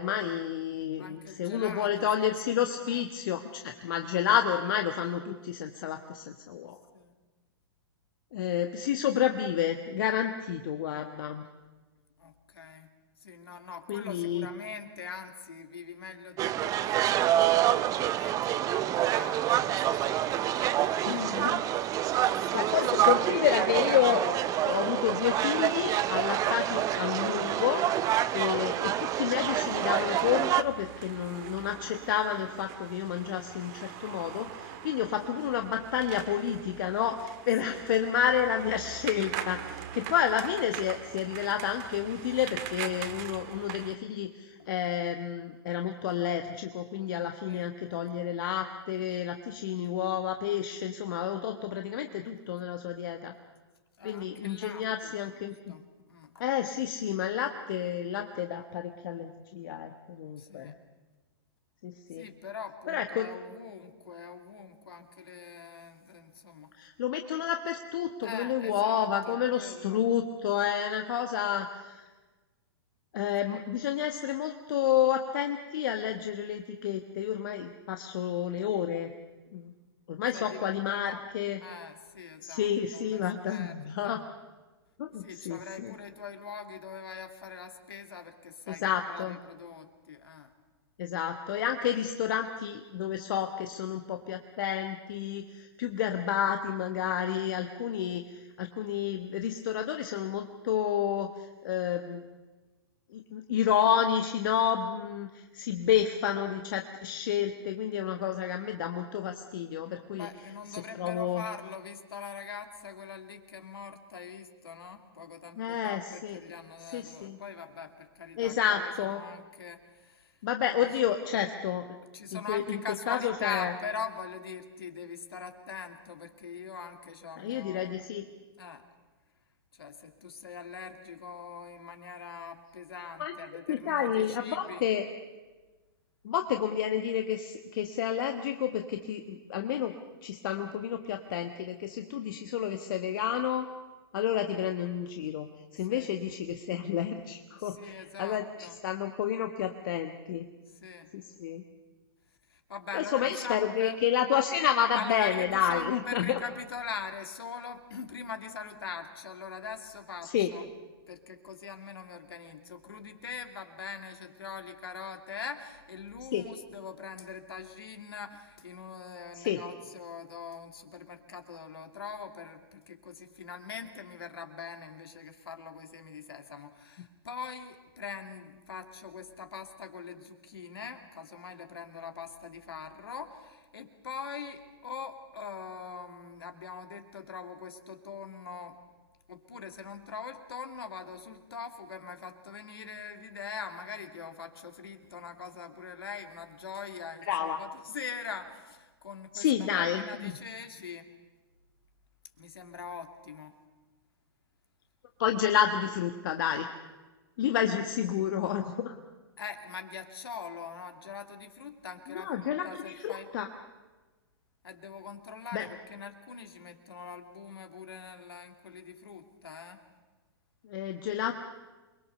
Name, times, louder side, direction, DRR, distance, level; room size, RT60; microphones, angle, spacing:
voice 1, 0.0-6.8 8.3-11.4 13.9-14.5 21.1-21.6 22.5-24.2 24.6-27.8 28.3-53.3 54.0-55.7 56.4-60.7 61.8-62.2 62.9-63.3 66.8-71.9 73.1-79.1 79.5-79.7 80.1-81.6 82.4-84.2 85.0-85.9 88.7-89.4 91.0-98.2 98.6-101.3 101.6-102.3 103.1-110.3 111.0-111.4 115.6-116.4 116.9-117.4 118.4-119.2 120.4-121.8 122.3-122.8 123.1-123.7 127.4-128.2 133.2-133.3 133.7-135.0 136.2-139.9 140.2-143.7 144.1-145.5 145.7-148.4 148.8-150.5 151.1-151.6 152.9-156.4 160.2-160.5 166.3-166.4 169.3-169.6 197.3-197.6 199.3-200.3 205.2-206.7 207.4-208.9 212.1-213.5 215.5-215.7 220.7-221.3, left 10 dB, 55° left, 5 dB, 1.3 m, -30 dB
voice 2, 1.0-3.0 3.7-3.9 6.9-7.1 11.0-11.1 12.2-12.9 13.2-21.5 22.1-23.2 37.6-37.9 44.6-44.7 47.5-47.7 54.0-55.8 56.1-56.4 60.4-60.7 62.1-66.7 68.2-70.0 73.5-73.6 80.3-81.2 81.6-84.2 85.2-90.5 110.1-120.3 120.8-120.9 122.1-128.0 128.6-128.8 129.8-134.8 145.8-146.1 147.6-148.8 150.8-151.1 152.5-154.0 154.9-160.7 161.1-188.8 189.3-201.1 202.4-203.5 209.4-213.3 214.6-219.8, left 6 dB, 70° left, 6 dB, 2.5 m, -42 dB
sound 1, 16.4-30.6, right 13 dB, 25° right, 0.7 m, -27 dB
sound 2, 29.6-44.0, right 11 dB, 45° right, 1.8 m, -42 dB
28.0 x 22.0 x 6.9 m, 1.2 s
figure-of-eight pair, 105°, 13 cm